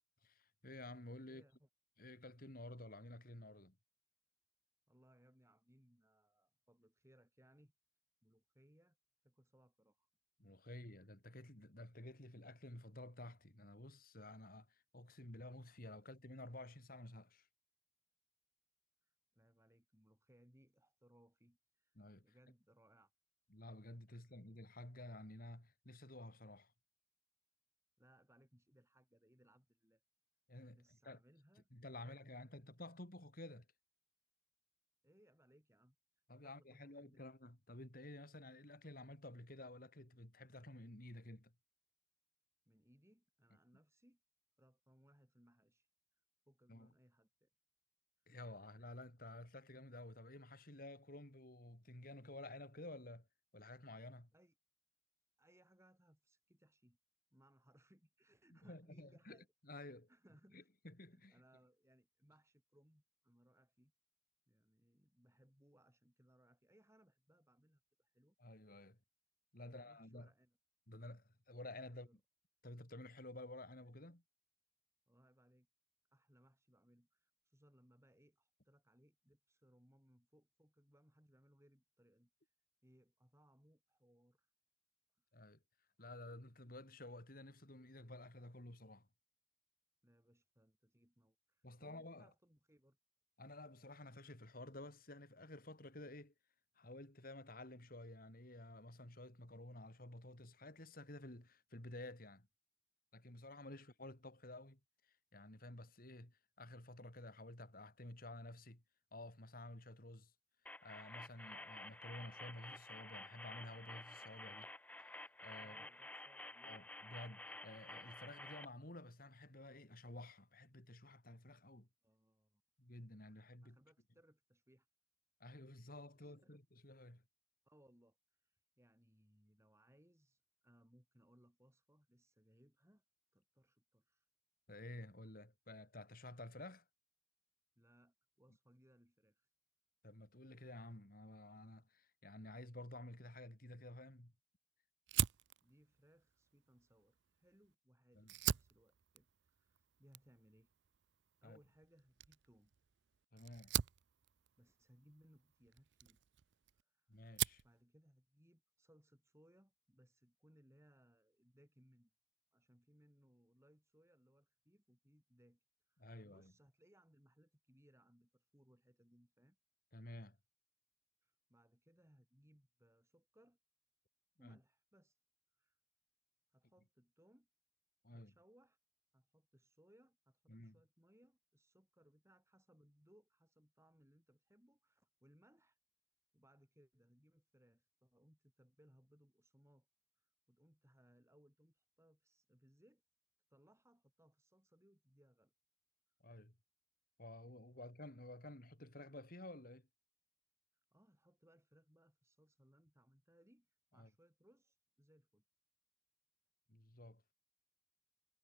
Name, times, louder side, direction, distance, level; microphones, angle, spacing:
voice 1, 0.2-1.4 2.0-3.8 10.4-17.5 22.0-22.2 23.5-26.7 30.5-30.8 31.0-31.2 31.7-33.7 36.3-41.5 46.7-46.9 48.3-53.3 53.5-54.3 58.5-60.1 60.5-61.3 68.4-69.0 69.5-70.3 70.9-72.1 72.6-74.2 85.3-85.6 86.0-89.1 91.6-92.3 93.4-96.3 96.8-102.5 103.1-104.8 105.3-108.8 109.1-110.3 110.8-114.7 115.2-115.8 116.7-121.9 122.8-123.8 125.4-127.2 134.7-136.8 140.0-144.3 148.2-148.3 151.4-151.6 153.3-153.8 157.1-157.6 166.0-166.5 169.9-170.4 174.4-174.6 178.0-178.3 180.5-180.8 196.2-196.6 197.2-199.9 204.0-204.1 206.7-207.2, left 1 dB, 55° left, 3.8 m, -53 dB
voice 2, 1.3-1.7 4.9-7.7 8.2-9.0 9.2-10.1 19.0-23.1 24.3-24.4 28.0-30.0 30.7-31.7 32.0-32.6 35.0-37.3 42.7-44.2 44.6-45.9 46.5-47.5 48.2-48.3 54.3-54.5 55.4-57.0 57.3-59.5 60.1-60.7 61.1-63.9 64.5-68.4 69.6-70.6 71.9-72.2 75.1-75.7 76.1-82.5 82.8-84.5 85.2-85.3 90.0-93.0 103.7-103.8 115.6-116.8 122.0-122.6 123.3-124.9 126.1-126.6 127.6-133.0 133.3-134.3 137.8-139.5 145.2-150.7 151.4-152.7 153.4-153.7 154.6-156.2 156.7-157.2 157.6-162.1 162.5-165.6 165.9-169.6 171.2-173.6 174.4-175.2 175.5-175.8 176.5-177.5 178.1-178.8 179.1-185.8 186.3-189.9 190.1-193.0 193.5-195.5 200.9-205.4, equal, 15° right, 5.7 m, -70 dB
sound 1, 110.7-118.7, left 2 dB, 10° left, 1.2 m, -52 dB
Fire, 145.1-147.7 148.2-156.8 157.1-157.7, right 11 dB, 80° right, 0.5 m, -43 dB
head